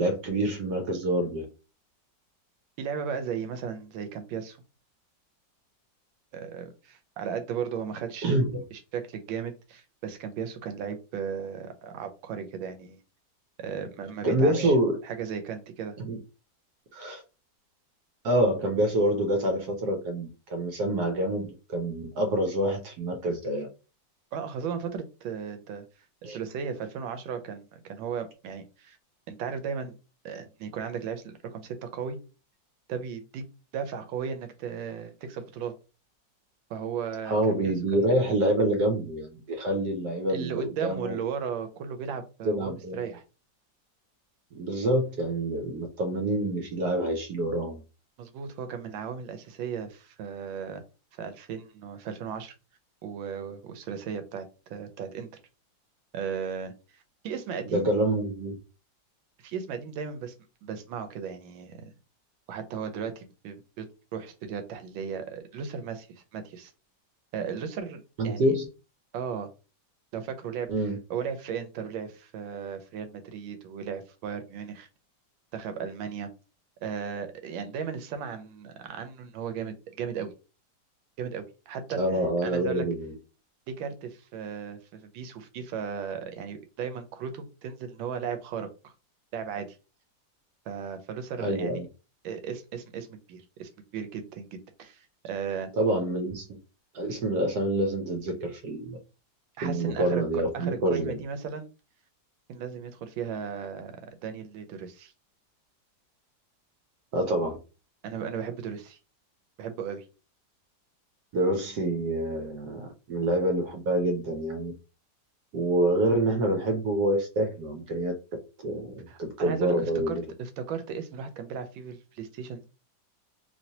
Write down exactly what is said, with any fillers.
لاعب كبير في المركز ده برضه يعني. في لعبة بقى زي مثلا زي كامبياسو. آه، على قد برضه هو ما خدش الشكل الجامد، بس كامبياسو كان لعيب آه، عبقري كده يعني. آه، ما ما كان بيتعبش بياسو حاجة زي كانتي كده. اه كان بياسو برضه جات عليه فترة كان كان مسمع جامد، كان أبرز واحد في المركز ده يعني. اه خاصة فترة آه، الت- الثلاثية في ألفين وعشرة كان كان هو يعني. انت عارف دايما آه، ان يكون عندك لعيب رقم ستة قوي، ده بيديك دافع قوية انك ت- تكسب بطولات. فهو اه بي- كامبياسو كان بيريح اللعيبة اللي جنبه، يعني بيخلي اللعيبة اللي اللي قدام واللي قدامه ورا كله بيلعب وهو تلعب. مستريح. بالظبط، يعني مطمنين إن في لاعب هيشيل وراهم. مظبوط، هو كان من العوامل الأساسية في في ألفين في ألفين وعشرة و- والثلاثية بتاعت بتاعت انتر. آه، في اسم ده قديم كلام مظبوط. في اسم قديم دايما بس بسمعه كده يعني. آه، وحتى هو دلوقتي بي- بيروح استوديوهات تحليلية. آه، لوثر ماثيوس ماتيوس. آه، لوثر يعني. ماتيوس. اه لو فاكره لعب. مم. هو لعب في انتر، ولعب في في ريال مدريد، ولعب في بايرن ميونخ، منتخب ألمانيا. آه، يعني دايما السمع عن عنه ان هو جامد جامد قوي، جامد قوي حتى. اه اه انا عايز اقول لك راجل. ليه كارت في في في بيس وفي ايفا. يعني دايما كروته بتنزل ان هو لاعب خارق، لاعب عادي. ف- فلوسر ايوه يعني اسم اسم اسم كبير، اسم كبير جدا جدا. آه، طبعا، من اسم اسم من الاسامي اللي لازم تتذكر في ال- في حاسس ان اخر المقارنه دي الق- او في اخر النقاش القايمه ده. دي مثلا كان لازم يدخل فيها دانيال دوريسي. اه طبعا. انا انا بحب دوريسي، بحبه قوي. دروسي آه، من اللعيبه اللي بحبها جدا يعني. وغير ان احنا بنحبه هو يستاهل، وامكانيات كانت كانت انا عايز اقول جباره لك برضه. افتكرت افتكرت اسم الواحد كان بيلعب فيه في البلاي ستيشن.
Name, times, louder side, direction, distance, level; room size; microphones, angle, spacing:
voice 1, 0.0-1.4 8.2-8.6 14.2-15.0 16.0-16.2 16.9-17.2 18.2-23.7 26.2-26.4 37.3-41.2 42.4-43.0 44.5-47.8 57.7-58.6 68.2-68.6 70.7-71.0 81.9-83.2 91.4-91.9 95.8-96.4 96.9-99.0 99.6-101.2 107.1-107.6 111.3-114.7 115.5-118.1 118.6-120.2, right 1 dB, 65° right, 1.1 m, -27 dB
voice 2, 2.8-4.6 6.3-13.0 13.6-14.7 15.0-16.0 24.3-25.9 26.2-29.0 29.3-29.9 30.2-32.2 32.9-33.4 33.7-35.7 36.7-37.7 40.3-43.2 48.2-50.8 51.1-52.5 53.0-55.3 56.1-57.9 59.4-60.3 60.6-61.9 62.5-66.7 67.3-68.5 69.1-69.5 70.1-70.7 71.1-74.9 75.5-76.3 76.8-80.3 81.2-82.9 83.7-88.9 89.3-89.7 90.7-91.8 92.2-95.7 99.6-101.7 102.5-103.9 104.2-105.1 108.0-109.0 109.6-110.0 119.1-122.7, right 7 dB, 90° right, 1.4 m, -36 dB
3.2 x 2.8 x 2.7 m
omnidirectional pair, 2.0 m